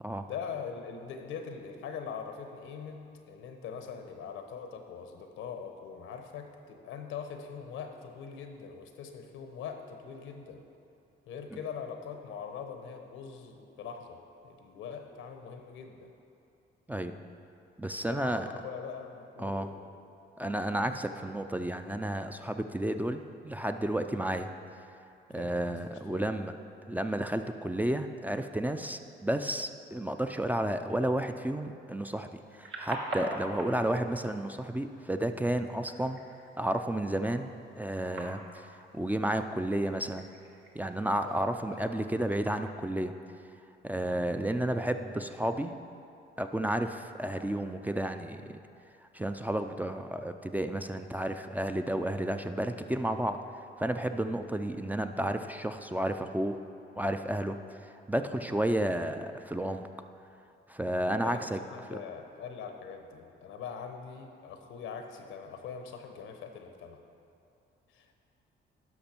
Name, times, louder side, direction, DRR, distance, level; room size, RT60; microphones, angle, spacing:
voice 1, 0.3-10.6 11.3-16.1 18.0-19.9 25.3-25.6 25.9-26.4 41.2-41.8 44.0-44.2 61.2-67.0 67.9-68.2, left 6 dB, 90° left, 5 dB, 0.9 m, -42 dB
voice 2, 16.9-17.2 17.8-18.5 19.4-19.7 20.4-24.5 25.3-26.5 26.9-36.2 36.6-37.5 37.8-40.3 40.7-43.1 43.8-45.7 46.4-48.6 49.1-53.4 53.8-56.6 57.0-57.6 57.8-59.9 60.7-61.6 61.9-62.0, right 1 dB, 10° right, 7 dB, 0.4 m, -32 dB
Bats in East Finchley, 32.4-42.7, right 2 dB, 75° right, 1.4 m, -45 dB
11.0 x 6.0 x 4.4 m, 2.7 s
cardioid pair, 90°, 20 cm